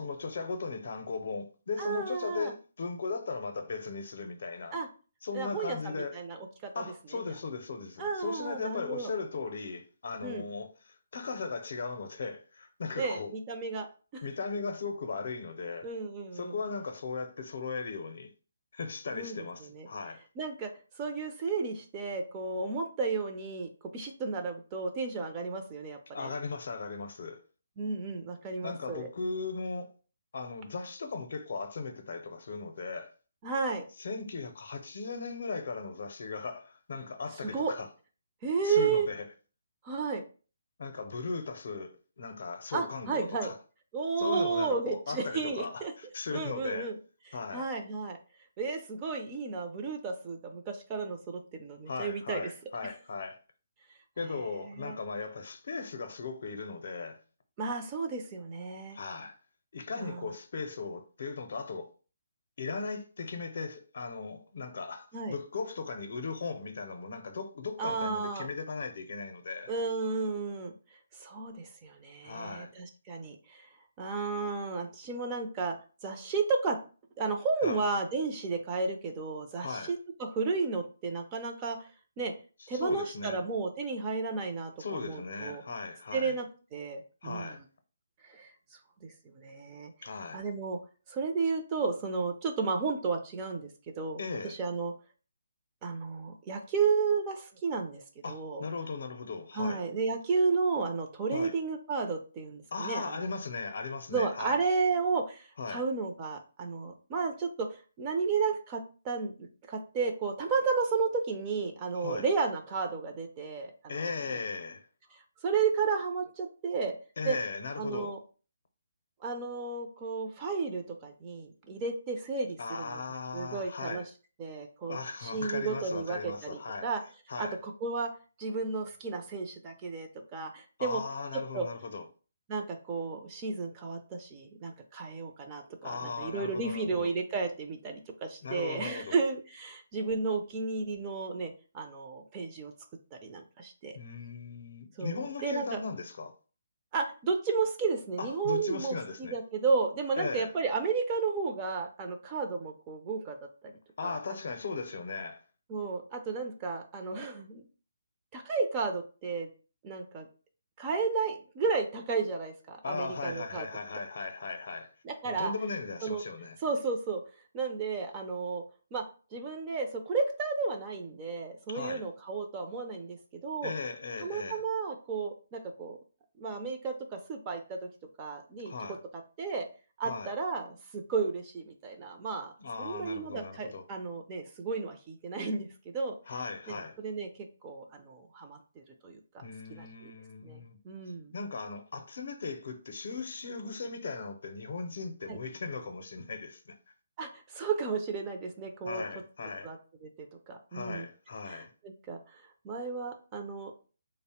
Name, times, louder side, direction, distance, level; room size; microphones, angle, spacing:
voice 1, 0.0-4.8 5.2-6.2 6.7-13.3 14.2-15.9 16.3-18.3 18.7-20.2 26.1-27.4 28.6-29.9 30.3-33.1 34.0-37.9 38.6-39.2 40.8-41.9 42.2-43.6 44.2-46.9 47.3-47.7 51.9-53.4 54.2-57.2 58.9-59.4 59.7-61.9 62.6-69.7 72.2-72.7 77.6-77.8 79.6-79.9 82.7-83.4 84.8-86.4 87.2-87.6 90.0-90.4 94.2-94.6 98.2-99.8 101.3-101.5 102.7-104.6 105.6-105.8 111.9-112.2 113.9-114.8 117.2-118.1 122.6-124.1 124.9-126.9 127.3-127.6 130.8-132.0 135.8-137.1 138.4-139.2 143.9-146.3 148.2-149.4 150.2-150.5 154.0-155.4 162.8-164.9 165.2-166.6 171.7-172.0 173.6-174.6 178.6-179.0 180.0-180.3 182.6-183.8 186.3-187.0 189.4-190.8 191.3-196.8 198.8-199.7 200.7-201.7, left 4 dB, 60° left, 0.5 m, -37 dB
voice 2, 1.8-2.5 4.7-4.9 5.3-6.8 8.0-9.1 10.2-10.5 13.0-13.9 14.1-14.2 15.8-16.5 19.1-19.9 20.4-20.7 21.0-26.3 27.8-29.1 33.4-33.8 37.4-37.7 38.4-39.1 39.8-40.2 42.7-43.5 43.9-45.9 46.3-47.0 47.5-48.2 48.6-52.5 54.2-55.0 57.6-59.0 60.0-60.3 65.1-65.3 67.8-68.5 69.7-70.7 71.1-73.7 74.0-75.8 76.0-76.8 77.2-81.9 82.2-82.3 82.7-85.6 86.1-86.5 86.7-87.6 88.2-88.5 89.0-89.9 90.3-90.8 91.1-93.7 94.0-94.9 95.8-98.6 99.5-103.2 104.1-114.4 115.1-117.0 117.2-117.4 117.8-118.2 119.2-123.0 123.3-124.0 124.4-127.0 127.4-128.1 128.4-131.0 131.5-131.7 132.5-142.7 143.1-143.9 145.0-145.8 146.9-153.4 153.6-153.7 154.0-154.2 155.7-157.7 158.3-159.5 159.8-160.3 160.8-163.7 165.0-165.5 166.0-166.2 166.6-167.2 167.5-168.6 168.9-169.0 169.3-173.7 174.2-176.0 176.4-177.8 178.2-178.7 179.4-179.7 180.0-182.5 182.8-186.1 186.7-187.3 187.6-189.2 189.8-189.9 190.4-191.3 195.3-195.4 197.2-199.0 199.6-200.1 200.5-201.1 201.5-203.7, right 4 dB, 25° right, 0.4 m, -33 dB
3.3 x 2.0 x 4.2 m
hypercardioid pair, 160°, 0 cm